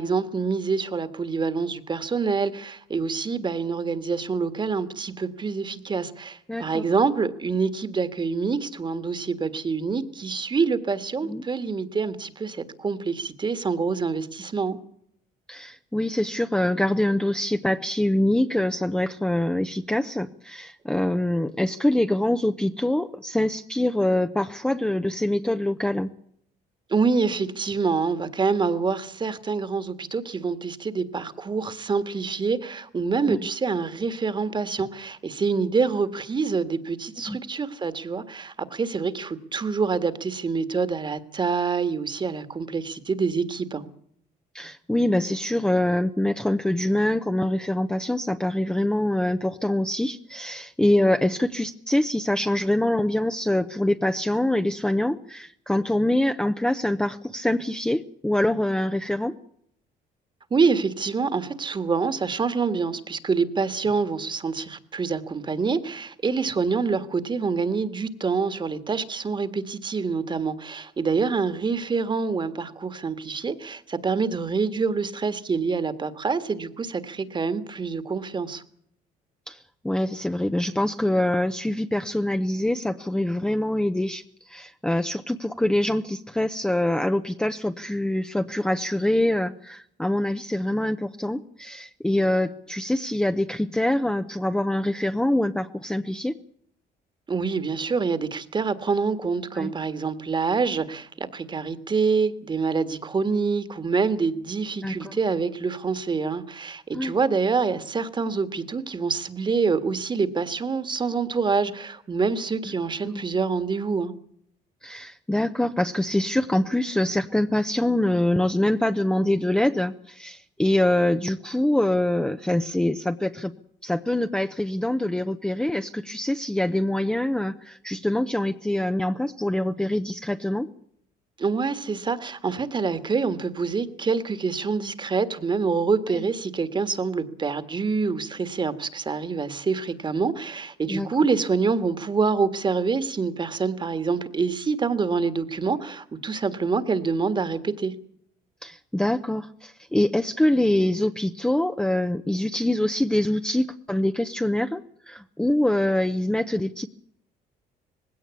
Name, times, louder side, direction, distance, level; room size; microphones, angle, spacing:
voice 1, 0.0-14.8 26.9-43.9 60.5-78.6 97.3-114.1 131.4-147.9, right 5 dB, 25° right, 1.7 m, -26 dB
voice 2, 6.5-6.9 11.2-11.4 15.5-26.1 33.3-33.4 37.3-37.4 44.5-59.4 79.5-79.6 79.8-96.4 99.5-99.7 104.8-105.2 106.9-107.1 114.8-123.5 123.8-130.7 136.1-136.2 140.9-141.1 148.6-156.9, left 1 dB, 5° left, 0.8 m, -24 dB
19.5 x 17.0 x 8.3 m
cardioid pair, 110°, 17 cm